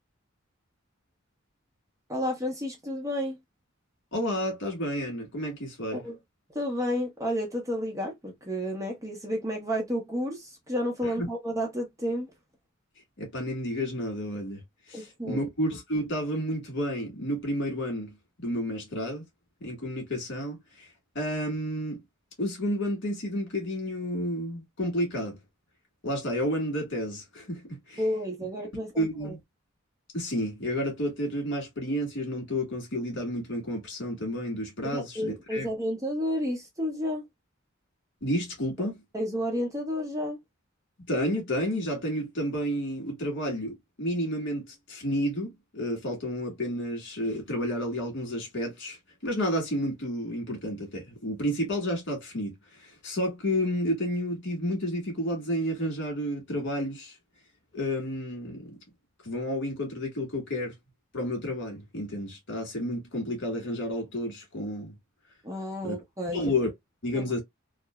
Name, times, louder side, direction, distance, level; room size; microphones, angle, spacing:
voice 1, 2.1-3.4 5.9-6.2 6.5-12.3 14.9-15.5 28.0-29.3 34.8-37.2 38.8-40.4 65.4-66.5 67.1-67.2, equal, 15° right, 0.9 m, -31 dB
voice 2, 4.1-6.0 11.0-11.3 13.2-14.6 14.9-19.2 19.6-20.9 21.1-22.0 22.4-25.4 26.0-28.0 29.0-29.4 30.1-35.7 38.2-39.0 41.1-49.0 49.2-52.5 52.8-57.1 57.7-58.8 59.2-60.7 61.1-64.9 65.8-65.9 66.3-66.7 67.0-67.4, equal, 60° left, 1.7 m, -31 dB
3.0 x 2.7 x 2.2 m
head